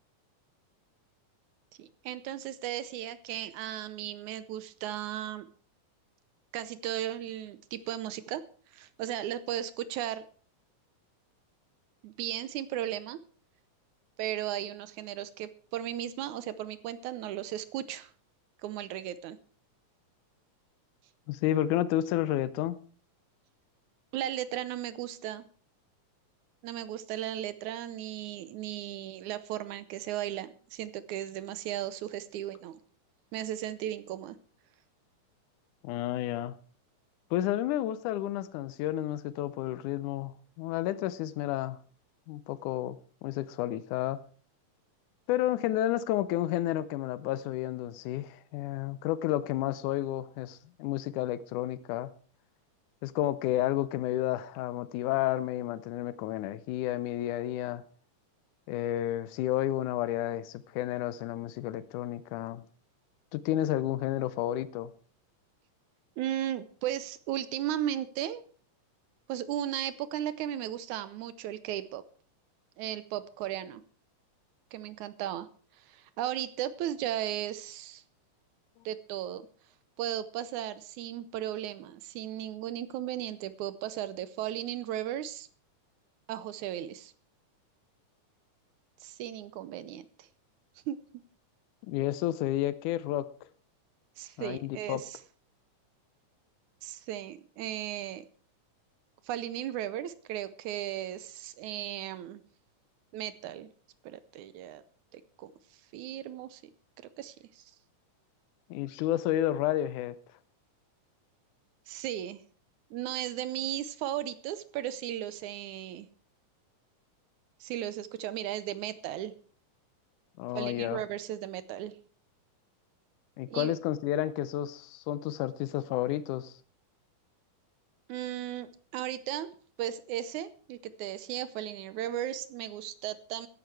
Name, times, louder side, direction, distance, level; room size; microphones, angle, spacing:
voice 1, 1.8-5.5 6.5-8.4 8.7-10.3 12.0-13.2 14.2-18.1 18.6-19.4 24.1-25.4 26.6-32.8 33.3-34.4 66.2-68.4 69.3-72.0 72.8-73.8 74.7-75.5 75.8-78.0 78.9-79.5 80.0-85.5 86.3-87.1 89.0-90.3 90.9-91.0 94.2-95.2 96.8-98.3 99.2-102.4 103.1-103.7 104.0-104.8 105.1-105.5 105.9-106.6 107.2-107.7 111.9-112.4 112.9-116.1 117.6-119.3 120.5-122.0 123.5-123.7 128.1-129.5 129.8-133.5, right 12 dB, 75° right, 2.0 m, -36 dB
voice 2, 21.3-22.8 35.8-36.6 37.3-41.8 42.3-44.2 45.3-52.1 53.0-57.8 58.7-62.6 63.3-64.9 91.8-93.3 94.4-95.0 108.7-110.2 120.4-121.0 123.4-126.5, left 13 dB, 75° left, 2.1 m, -31 dB
14.5 x 10.5 x 4.7 m
omnidirectional pair, 3.8 m